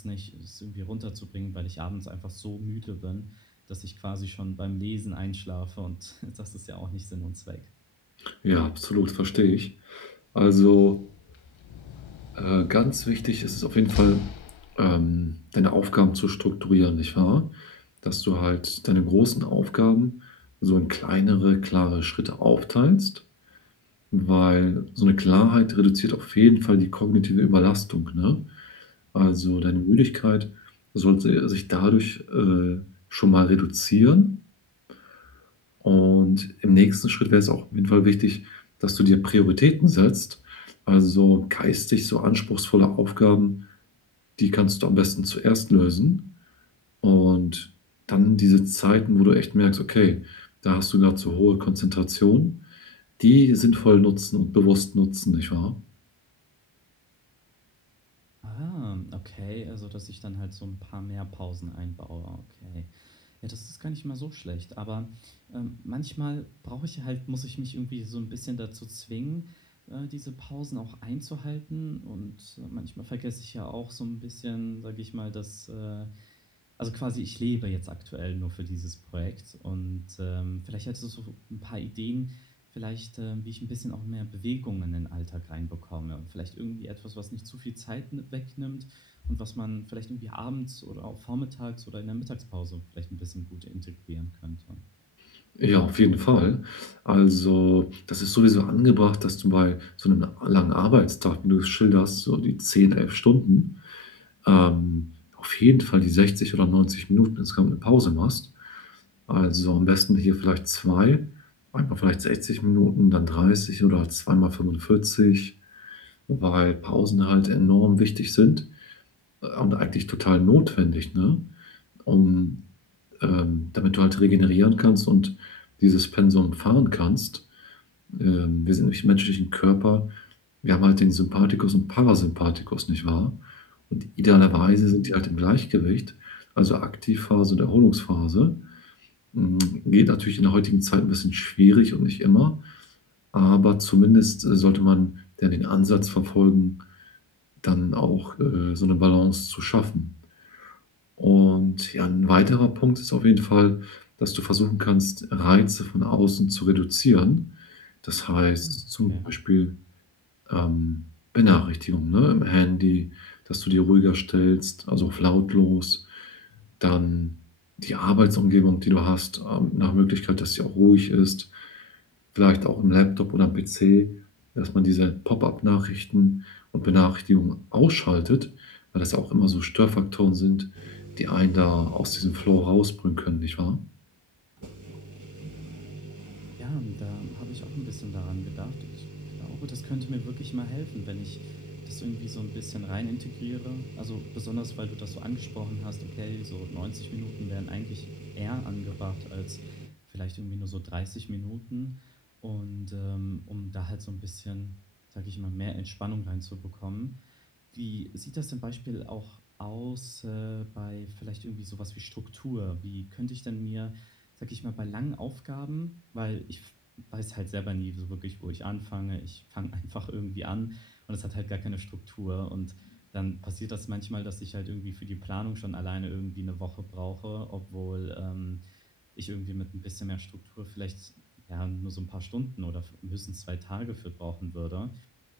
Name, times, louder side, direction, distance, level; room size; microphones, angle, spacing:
voice 1, 0.0-7.6 29.8-29.9 58.4-76.4 76.8-94.8 134.9-135.2 158.6-158.8 159.1-159.3 186.6-198.1 198.4-204.7 205.1-207.5 207.7-216.7 217.1-228.8 229.2-230.3 230.6-231.1 231.5-235.1, right 1 dB, 10° right, 1.0 m, -36 dB
voice 2, 8.2-11.0 12.3-14.3 14.8-20.1 20.6-23.1 24.1-28.8 29.1-30.5 30.9-32.8 33.1-34.4 35.8-43.6 44.4-46.2 47.0-47.7 48.1-52.6 52.9-53.0 53.2-55.8 95.6-104.1 104.4-105.0 105.4-108.9 109.3-111.2 111.7-115.5 115.8-118.6 119.4-121.4 122.1-122.6 123.2-127.3 128.1-130.2 130.6-133.6 133.9-138.6 139.3-142.8 143.3-146.7 147.6-150.1 150.6-150.7 151.2-157.5 157.8-158.7 159.0-159.7 160.5-161.0 161.3-166.4 166.8-167.3 167.8-171.9 172.4-174.1 174.6-183.8, left 4 dB, 40° left, 0.8 m, -21 dB
Slam, 10.5-15.2, left 8 dB, 70° left, 0.5 m, -37 dB
sound 1, 180.7-182.9 183.3-183.4 184.6-199.9, right 2 dB, 40° right, 1.1 m, -42 dB
8.0 x 3.6 x 6.5 m
wide cardioid pair, 70°, 49 cm